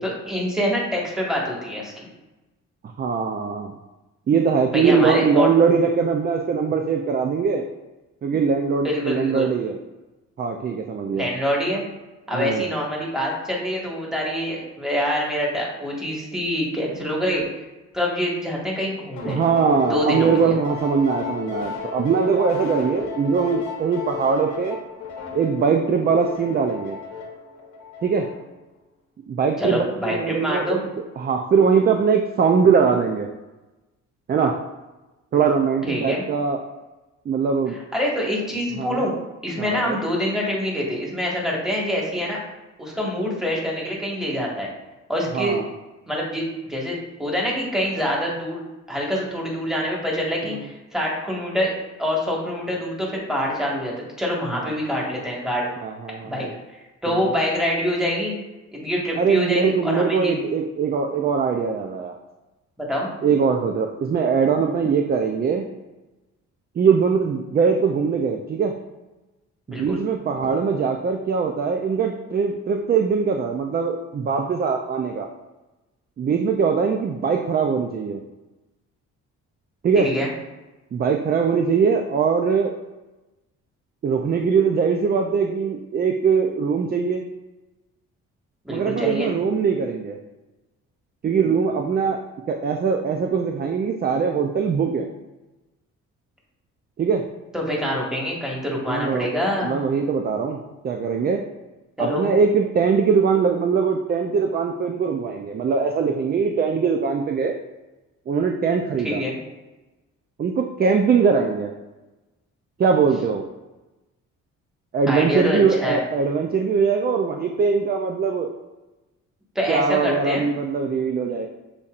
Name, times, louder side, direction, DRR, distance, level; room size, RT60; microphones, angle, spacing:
voice 1, 0.0-2.0 4.7-5.5 8.8-9.5 11.2-11.8 12.3-17.4 17.9-19.4 19.9-20.5 29.6-30.8 35.8-36.2 37.9-39.1 39.4-42.4 42.8-44.7 45.1-45.6 46.1-46.4 46.7-48.6 48.9-55.7 56.2-56.5 57.0-58.3 58.7-60.3 62.8-63.1 69.7-70.0 79.9-80.3 88.6-89.3 97.5-99.7 102.0-102.3 109.0-109.3 115.1-116.0 119.5-120.5, equal, ahead, -4 dB, 1.5 m, -25 dB
voice 2, 3.0-3.7 4.3-7.7 8.2-9.8 10.4-11.3 12.3-12.7 19.2-24.8 25.3-27.0 28.0-28.3 29.3-30.8 31.2-33.3 34.3-34.6 35.3-36.6 37.3-37.8 38.8-39.1 39.6-40.0 45.3-45.7 54.5-54.7 55.8-56.5 57.1-57.3 59.2-62.1 63.2-65.7 66.8-68.7 69.7-75.3 76.2-78.2 79.8-80.1 80.9-82.7 84.0-87.2 88.7-90.2 91.2-92.2 92.5-95.1 97.0-97.2 98.9-99.3 99.6-101.4 102.0-107.5 108.3-109.2 110.4-111.7 112.8-113.4 114.9-118.5 119.7-121.5, right 5 dB, 35° right, 3 dB, 0.4 m, -21 dB
sound 1, 19.2-28.6, left 5 dB, 75° left, 1.0 m, -34 dB
6.8 x 2.8 x 2.4 m, 1.1 s
cardioid pair, 90°, 30 cm